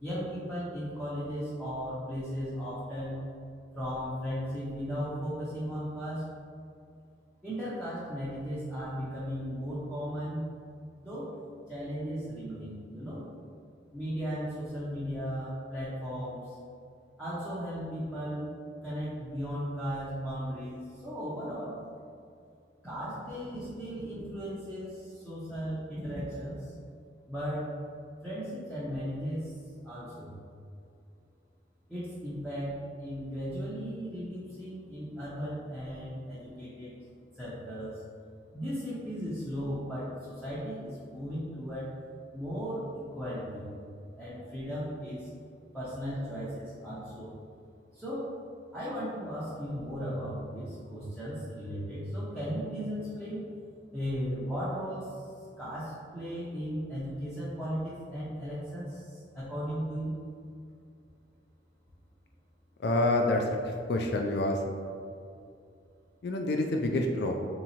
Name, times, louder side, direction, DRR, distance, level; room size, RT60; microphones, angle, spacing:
voice 1, 0.0-3.2 3.8-6.3 7.4-10.5 11.0-11.4 11.7-13.2 13.9-16.6 17.2-18.5 18.8-21.8 22.8-26.7 27.3-27.7 28.2-29.6 29.8-30.4 31.9-36.9 37.3-38.0 38.5-41.9 42.3-43.7 44.1-45.3 45.7-47.3 47.9-48.3 48.7-53.4 53.9-55.3 55.6-60.1, equal, ahead, -11 dB, 0.7 m, -36 dB
voice 2, 62.8-64.6 66.2-67.3, left 2 dB, 55° left, 2 dB, 0.3 m, -27 dB
3.6 x 3.0 x 4.1 m, 2.4 s
head